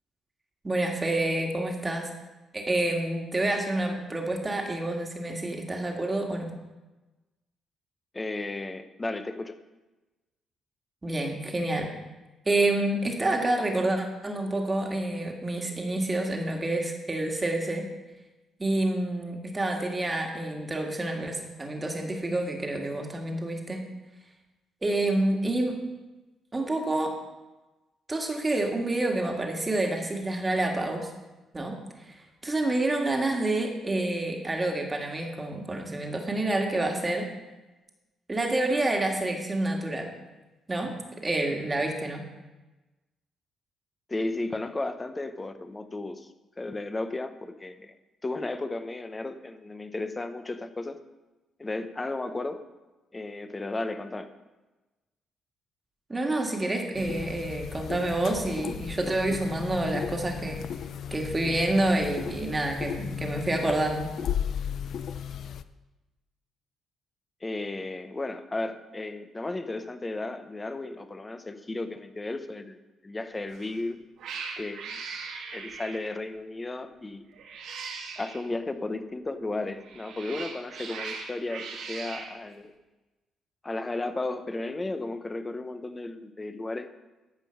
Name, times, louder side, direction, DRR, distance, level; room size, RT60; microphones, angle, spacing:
voice 1, 0.6-2.1 2.5-6.5 11.0-11.9 12.5-17.9 18.6-23.8 24.8-25.8 26.5-27.1 28.1-31.1 31.5-31.8 32.1-32.2 32.4-37.3 38.3-40.1 40.7-40.9 41.2-42.2 56.1-60.6 61.1-64.1, right 2 dB, 20° right, 2 dB, 1.8 m, -28 dB
voice 2, 8.1-9.6 44.1-46.3 46.6-47.9 48.2-51.0 51.6-52.6 53.1-54.3 67.4-72.8 73.0-74.0 74.6-75.0 75.5-77.2 78.2-82.7 83.6-87.0, left 2 dB, 20° left, 10 dB, 0.9 m, -34 dB
sound 1, 56.9-65.6, left 8 dB, 65° left, 0.5 m, -35 dB
Cat, 73.5-73.8 74.2-76.2 77.3-78.4 79.7-82.3, right 5 dB, 80° right, 1.6 m, -39 dB
14.0 x 5.5 x 5.7 m, 1.1 s
cardioid pair, 90°, 0 cm